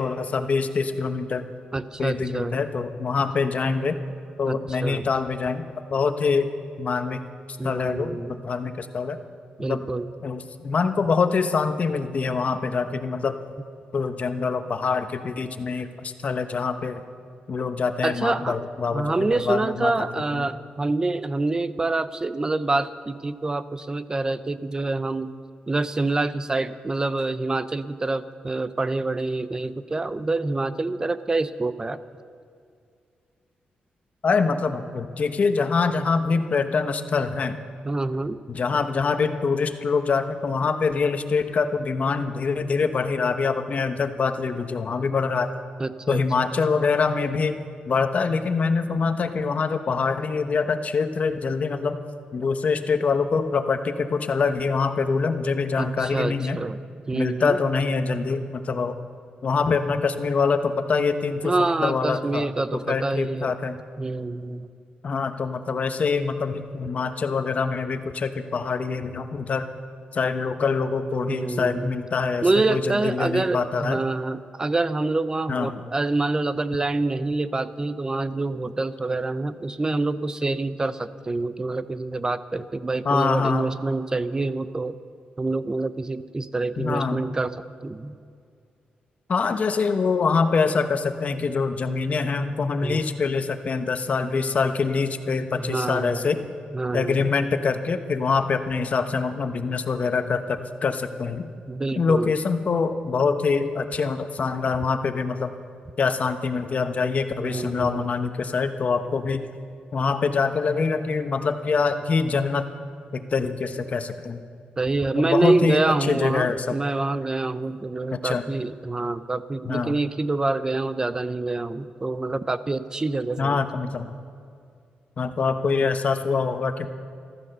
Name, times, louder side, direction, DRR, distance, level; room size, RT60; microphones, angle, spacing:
voice 1, 0.0-1.5 2.0-4.0 4.4-6.5 6.8-7.2 7.6-9.2 9.6-9.8 10.2-13.4 13.9-17.0 17.5-19.1 19.4-20.5 34.2-37.6 38.5-45.5 46.1-47.5 47.9-52.0 52.3-56.6 57.1-59.0 59.4-61.5 61.8-62.5 62.9-63.8 65.0-69.6 70.1-74.0 75.5-75.8 83.0-83.7 86.8-87.2 89.3-96.4 96.9-101.5 102.0-105.5 106.0-109.4 109.9-112.7 113.1-114.4 115.1-116.8 118.2-118.4 119.6-119.9 123.4-124.1 125.2-126.9, left 4 dB, 50° left, 8 dB, 1.0 m, -24 dB
voice 2, 1.7-2.6 4.5-5.0 7.6-8.4 9.6-10.1 18.0-18.6 18.9-25.3 25.7-32.0 37.8-38.4 45.8-46.5 55.8-56.8 57.1-57.6 61.4-63.6 64.0-64.7 71.3-71.9 72.4-84.9 85.4-87.6 87.8-88.2 92.8-93.0 95.6-96.4 96.7-97.3 101.7-102.3 107.4-108.1 114.8-123.6, right 2 dB, 25° right, 13 dB, 0.6 m, -26 dB
14.5 x 13.0 x 6.7 m, 2.3 s
cardioid pair, 100°, 3 cm